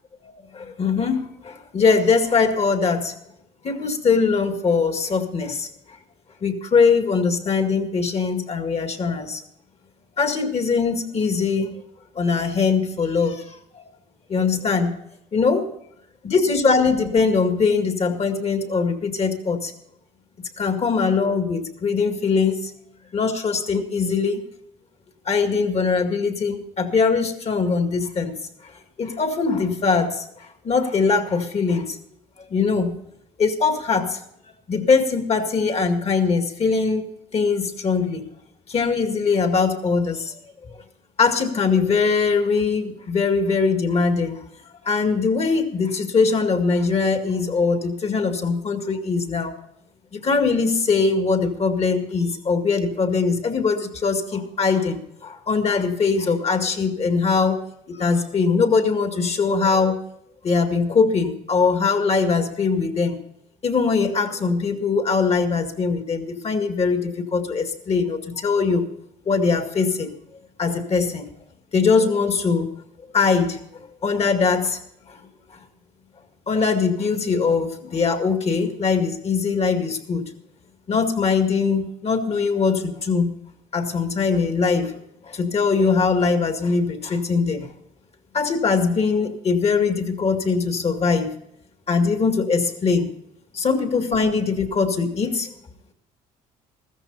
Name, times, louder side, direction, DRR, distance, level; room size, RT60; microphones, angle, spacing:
voice 1, 0.2-3.2 3.6-5.7 6.4-9.4 10.2-11.7 12.2-13.8 14.3-15.0 15.3-15.7 16.2-19.7 20.6-22.7 23.1-24.4 25.3-28.7 29.0-32.0 32.4-33.0 33.4-34.2 34.7-38.2 38.7-40.4 40.7-40.8 41.2-44.4 44.8-49.5 50.1-57.6 57.9-60.0 60.4-63.2 63.6-68.9 69.3-70.1 70.6-71.3 71.7-72.7 73.1-74.8 75.1-75.2 76.5-80.3 80.9-83.3 83.7-85.0 85.2-87.7 88.3-91.3 91.9-93.1 93.5-95.5, left 4 dB, 40° left, 6 dB, 2.1 m, -21 dB
15.0 x 14.0 x 4.1 m, 0.77 s
cardioid pair, 110°, 17 cm